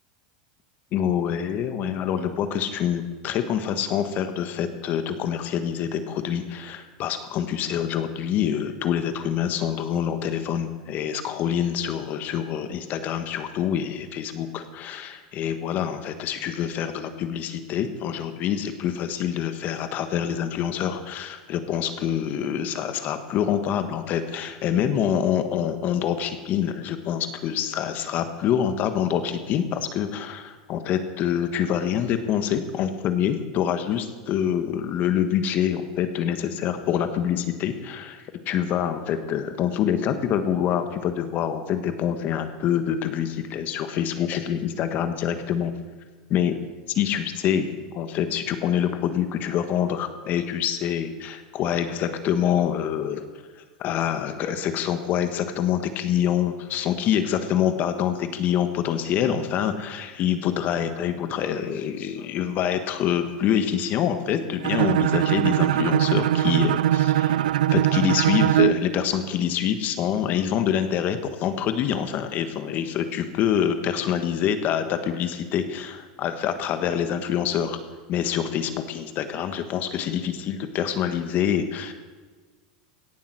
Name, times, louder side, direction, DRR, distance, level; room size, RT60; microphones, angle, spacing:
voice 1, 0.9-45.7 46.3-46.5 46.9-53.2 53.8-77.8 78.1-81.9, left 9 dB, 45° left, 9 dB, 1.3 m, -26 dB
Bowed string instrument, 64.6-68.9, right 12 dB, 85° right, 0.4 m, -21 dB
17.5 x 7.3 x 6.2 m, 1.4 s
hypercardioid pair, 110°, 4 cm